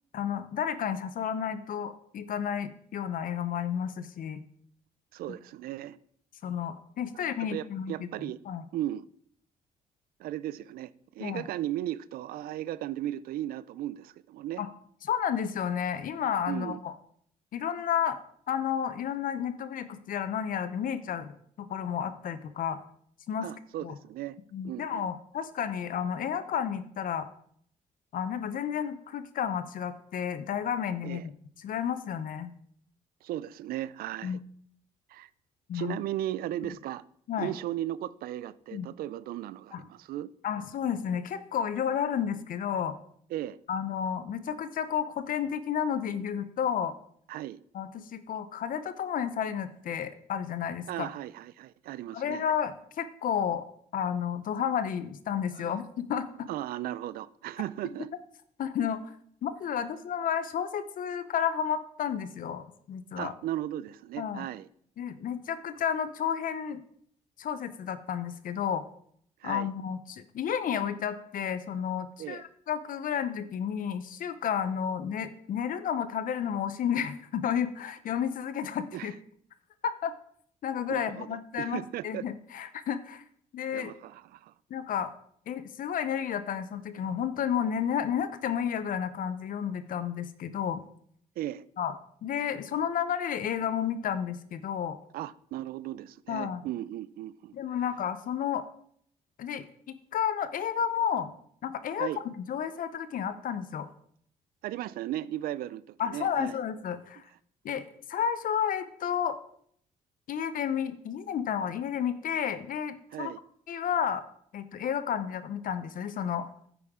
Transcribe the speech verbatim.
あの、誰かに誘わないといかないような映画もありますし、そうですね。その、ね、一人見あとや、に行ってもいいやっけど、ぱり、はうん、あれですよね。い。映画館はい。に見に行くと、ああ、映画館で見るといいなと思うんですけどもね。あ、そうなんですよね。今、あうん。の、いろんな、あの、いろんなネットフリックスやら何やらで見えちゃうところもあったりとかしますけあ、そうですど、ね。うんでうん。も、確かに、あの、映画館に行ったら、あ、なんか全然空気感が違って、大画面で見るええ、の違いますよね。そうですね。はい。うん。ちなみに、あれですか、印はい。象に残った映画って、うん。例えばどんなのがありあ、ます？あ、そうですね。結構いろいろあるんですけど、ええ、あの、めちゃくちゃこう古典的なので言うと、はい。私、こう、風と共に去りぬってあるじゃないですあ、か。はいはいはい。ありまあれすね。が結構、あの、ドハマりしたんですよ。ああ、なるほど。あの、まず私の場合、小説からハマったんですよ、実あ、は。なるほどですね。ははい。い。で、めちゃくちゃあの長編小説だったんですけど、あはい。の、ち家に置いてあって、その中ええ、学ぐらいの時に一週間あの、ね、寝るのも食べるのも惜しんであの読み続けたっていう、なんかぐらいハマなるほど。っちゃいまして。でもはで、ははなんか、え、すごいエネルギーだったんです、その時も。本当にもう寝な、寝なくてもいいやぐらいな感じで読んでたんですけど、ええ。あ、で、その流れで映画も見たんですけど、あ、なるほどですね。うんうんうはい。でんうん。もなんか、その、で、一回あの映画も、なんか映画はい。館で上映された時があったんですよ。ありましたよね。リバイバルの時あ、そうね。なんです、はい。そうです。で、最初は、えっと、家で見、家で見たのかな、家で見て、で、そのはい。時は、えっと、映画館で見たんですよね。その、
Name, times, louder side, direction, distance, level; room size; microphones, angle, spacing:
voice 1, 0.1-4.4 6.4-7.9 8.5-8.6 11.2-11.5 14.6-14.7 15.0-16.9 17.5-18.2 18.5-22.8 23.3-23.5 23.8-23.9 24.5-27.3 28.1-31.3 31.6-32.5 34.2-34.4 35.7-36.0 36.6-36.7 37.3-37.5 38.7-38.9 39.7-39.8 40.4-43.0 43.7-46.9 47.7-51.1 52.1-53.6 53.9-56.5 58.6-59.1 59.4-63.3 64.2-64.5 65.0-66.8 67.4-68.8 69.4-79.1 79.8-80.1 80.6-83.2 83.5-83.9 84.7-85.1 85.5-90.8 91.8-91.9 92.2-95.0 96.3-96.6 97.5-98.7 99.4-101.3 101.6-103.9 106.0-107.2 107.6-109.4 110.3-113.3 113.7-114.2 114.5-116.5, left 8 dB, 65° left, 0.8 m, -31 dB
voice 2, 5.1-6.0 7.5-8.4 8.7-9.0 10.2-14.6 16.5-16.8 23.4-24.4 24.6-25.1 31.0-31.3 33.2-34.4 35.1-35.3 35.7-37.0 37.4-40.3 43.3-43.6 47.3-47.6 50.9-52.4 55.5-55.8 56.5-58.1 63.2-64.7 69.4-69.7 72.2-72.4 78.9-79.1 80.9-82.2 83.7-84.5 91.4-91.6 95.1-97.5 102.0-102.2 104.6-106.6 113.1-113.4, right 13 dB, 80° right, 0.4 m, -36 dB
10.0 x 8.3 x 3.7 m
cardioid pair, 80°, 15 cm